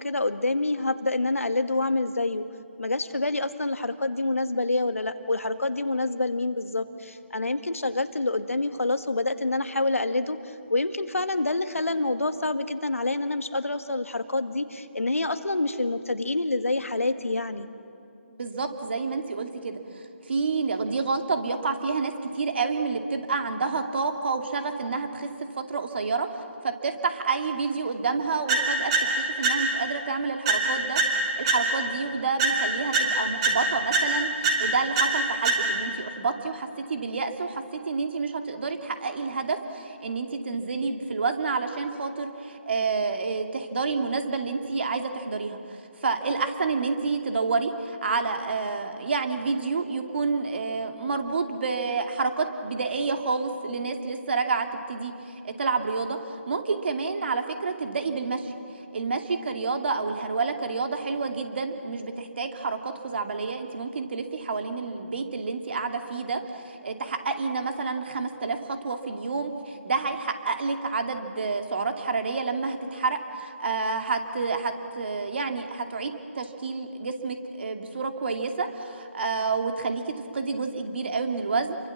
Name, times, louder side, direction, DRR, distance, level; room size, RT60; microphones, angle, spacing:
voice 1, 0.0-2.5 2.8-10.4 10.7-17.7, left 2 dB, 85° left, 9 dB, 1.7 m, -27 dB
voice 2, 18.3-19.8 20.3-25.3 25.6-26.3 26.6-45.6 46.0-58.5 58.9-80.0 80.3-81.8, right 4 dB, 50° right, 5 dB, 2.5 m, -29 dB
sound 1, 28.5-30.0 30.4-32.0 32.4-36.0, right 2 dB, 25° right, 3.2 m, -25 dB
28.5 x 24.0 x 7.3 m, 2.6 s
figure-of-eight pair, 155°, 7 cm